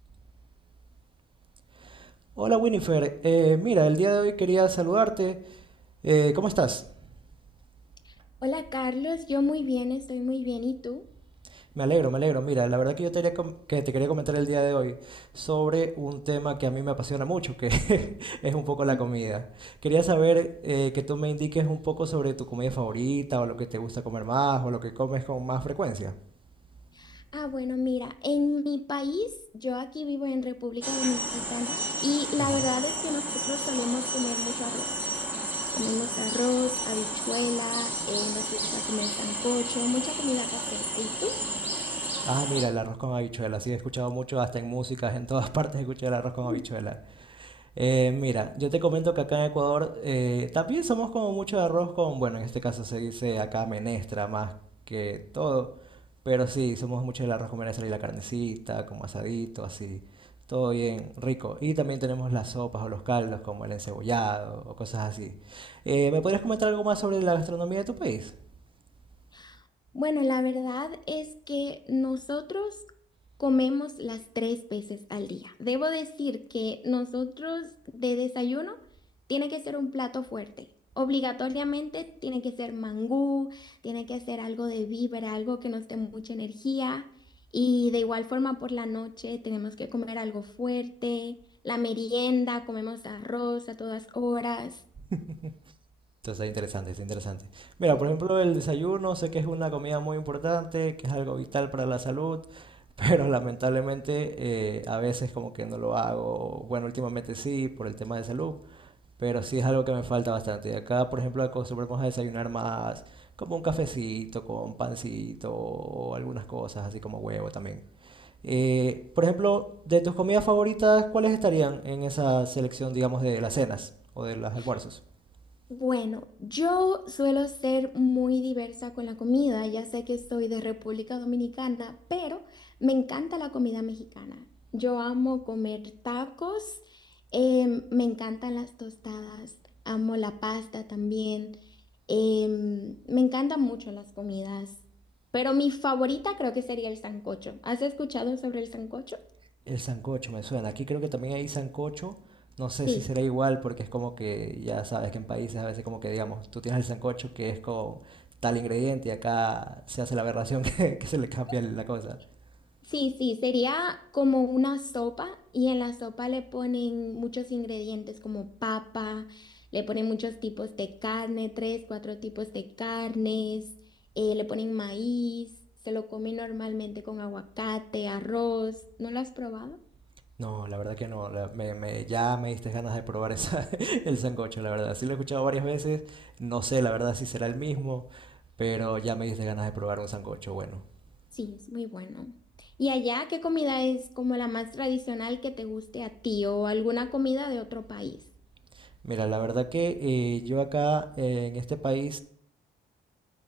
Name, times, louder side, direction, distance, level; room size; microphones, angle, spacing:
voice 1, 1.8-2.1 2.4-5.6 6.0-6.8 11.5-26.1 32.4-32.7 41.9-42.0 42.2-54.5 54.9-56.0 56.3-68.3 95.1-95.5 96.2-108.9 109.2-123.9 124.2-125.0 149.7-152.2 152.6-162.2 180.4-190.8 198.8-202.2, right 4 dB, 25° right, 0.6 m, -28 dB
voice 2, 8.4-11.0 18.9-19.0 26.9-35.0 35.7-41.4 46.4-46.6 69.3-69.6 69.9-72.8 73.4-78.8 79.3-80.7 81.0-87.0 87.5-91.4 91.6-94.8 124.6-124.7 125.7-134.4 134.7-139.5 139.9-141.6 142.1-144.7 145.3-149.2 152.9-153.1 162.8-173.7 174.2-175.5 175.8-179.8 191.3-198.2, left 4 dB, 20° left, 0.5 m, -30 dB
sound 1, 30.8-42.6, right 1 dB, 10° right, 1.4 m, -32 dB
9.4 x 4.1 x 7.0 m
cardioid pair, 90°, 20 cm